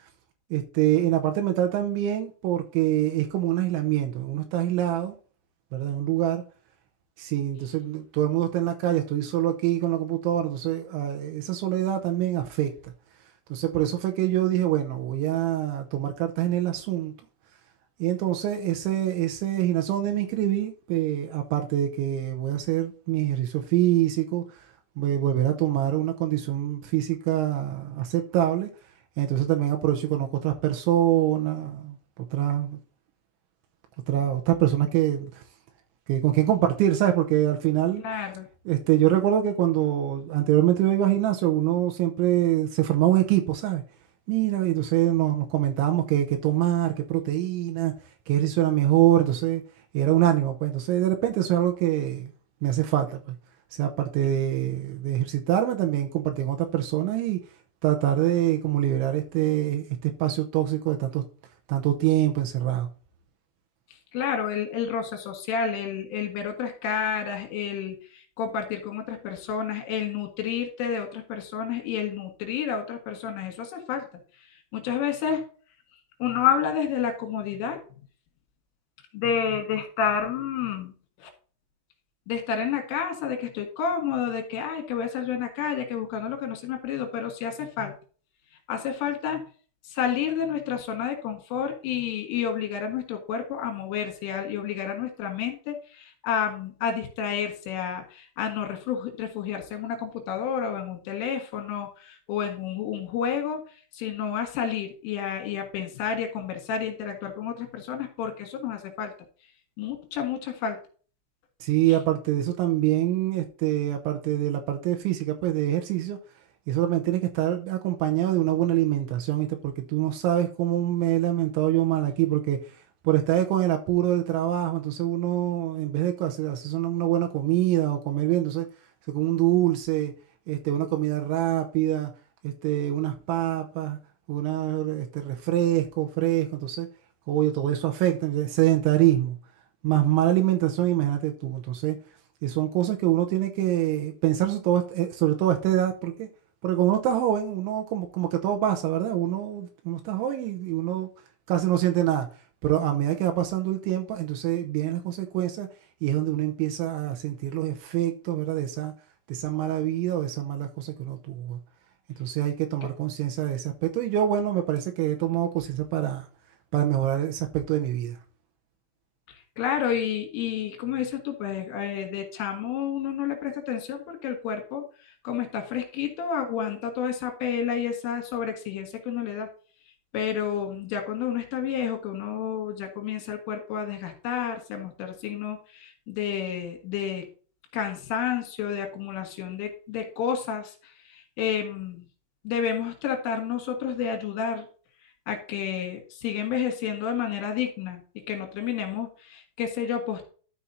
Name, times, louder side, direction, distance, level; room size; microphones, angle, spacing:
voice 1, 0.5-5.1 5.7-6.4 7.2-12.7 13.5-17.1 18.0-24.4 25.0-28.7 29.2-32.0 32.3-32.8 34.1-35.3 36.1-38.0 38.7-43.8 44.3-47.9 48.3-49.6 49.9-52.3 52.6-53.4 53.8-57.4 57.8-61.2 61.7-62.9 111.6-116.2 116.7-122.6 123.0-128.7 129.1-130.1 130.5-132.1 132.4-134.0 134.3-136.9 137.3-139.4 139.8-142.0 142.4-146.3 146.6-151.1 151.5-152.3 152.6-155.7 156.0-158.9 159.3-161.6 162.2-166.3 166.7-168.2, right 13 dB, 80° right, 2.9 m, -25 dB
voice 2, 38.0-38.5 64.1-74.1 74.5-75.4 76.2-77.8 79.1-80.9 81.2-81.3 82.3-88.0 88.7-89.4 89.9-103.6 103.9-109.1 109.8-110.8 111.9-112.0 162.8-162.9 169.3-179.5 180.1-187.3 187.7-192.1 192.5-194.7 195.3-200.3, left 8 dB, 75° left, 4.0 m, -30 dB
13.0 x 6.2 x 2.7 m
omnidirectional pair, 6.0 m